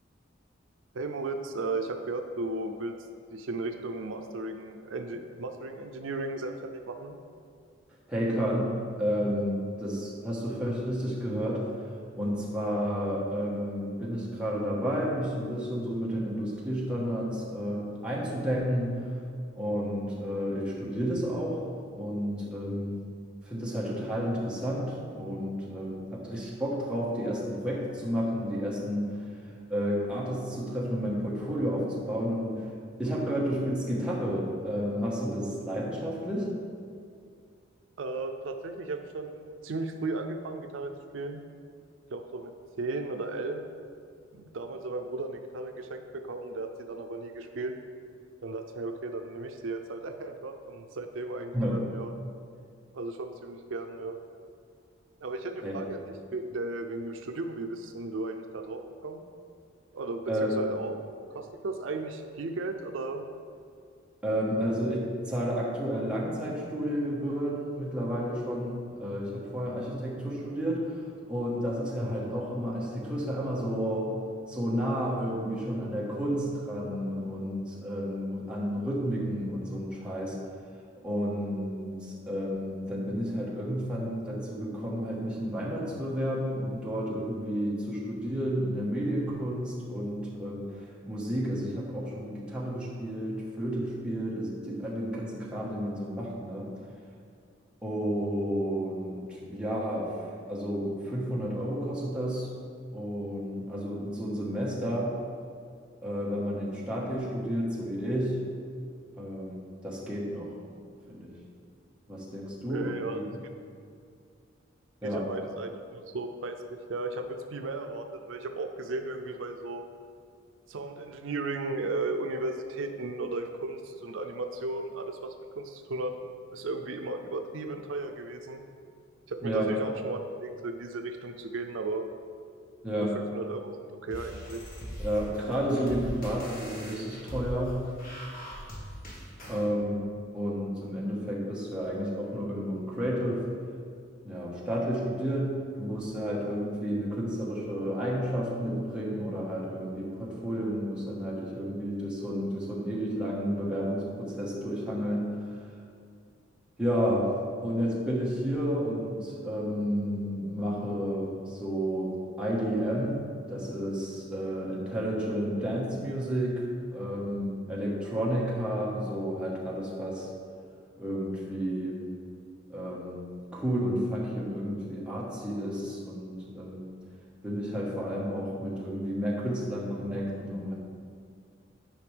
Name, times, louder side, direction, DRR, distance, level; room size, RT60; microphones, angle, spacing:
voice 1, 0.9-3.0 3.3-7.2 38.0-41.4 42.1-42.5 42.8-43.6 44.3-47.7 48.4-52.1 52.9-54.2 55.2-56.0 56.3-59.2 59.9-60.9 61.3-63.2 112.7-113.2 115.0-119.9 120.7-126.1 126.5-128.6 129.3-132.0 133.1-134.6, right 2 dB, 80° right, 6 dB, 0.5 m, -35 dB
voice 2, 8.1-11.7 12.2-19.1 19.5-23.0 23.4-29.3 29.7-32.7 33.0-36.5 51.5-51.7 55.6-55.8 60.3-60.5 64.2-74.1 74.5-80.4 81.0-90.8 91.1-96.7 97.8-100.2 100.5-102.5 102.9-105.2 106.0-108.4 109.2-110.5 111.1-111.3 112.1-113.4 115.0-115.3 129.4-129.8 132.8-133.2 135.0-137.9 139.5-140.0 140.3-143.5 144.2-155.6 156.8-163.2 163.5-170.3 171.0-172.0 172.7-173.2 173.5-176.8 177.4-180.7, equal, 5° right, -6 dB, 1.3 m, -31 dB
sound 1, 134.1-139.7, equal, 45° left, 1.3 m, -41 dB
10.0 x 5.0 x 3.4 m, 2.3 s
head